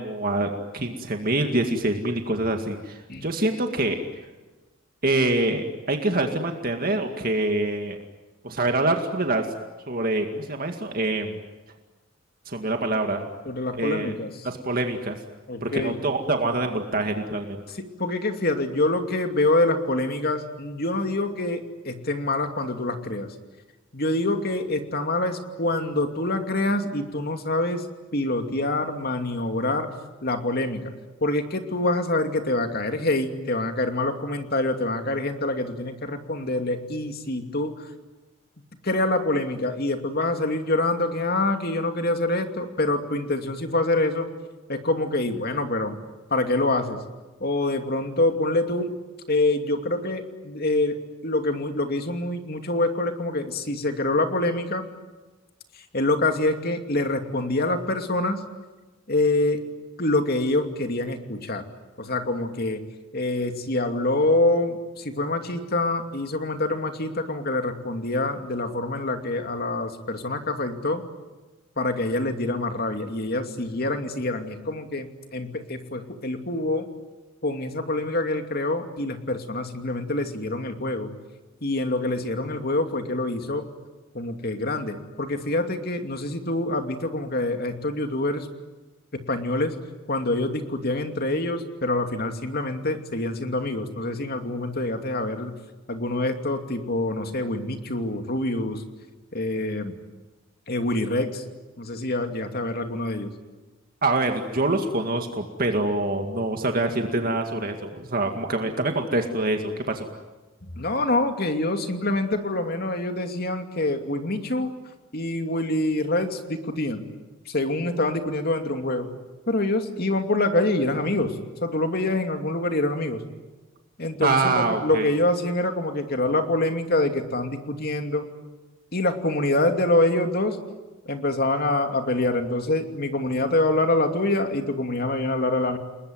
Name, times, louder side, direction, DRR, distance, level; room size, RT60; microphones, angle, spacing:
voice 1, 0.0-4.0 5.0-8.0 8.4-9.5 9.9-11.4 12.5-13.3 13.8-14.1 14.4-15.2 15.6-17.6 104.0-110.1 124.2-125.1, right 2 dB, 45° right, 4 dB, 2.1 m, -25 dB
voice 2, 13.5-14.3 15.5-16.0 17.8-23.3 23.9-27.8 28.1-29.9 30.2-30.8 31.2-37.7 38.8-44.3 44.7-45.9 46.3-47.0 47.4-48.9 49.3-51.0 51.2-54.9 55.9-58.4 59.1-59.6 60.0-61.6 62.0-62.8 63.1-71.0 71.8-76.9 77.4-81.1 81.6-83.7 84.1-88.5 89.1-89.8 90.1-95.5 95.9-98.8 99.3-99.9 100.7-101.4 101.8-103.3 110.7-114.7 115.1-117.0 117.5-119.1 119.5-121.3 121.6-123.2 124.0-128.3 128.9-130.6 131.1-135.8, left 2 dB, 50° left, 6 dB, 2.7 m, -25 dB
29.5 x 21.0 x 9.5 m, 1.2 s
head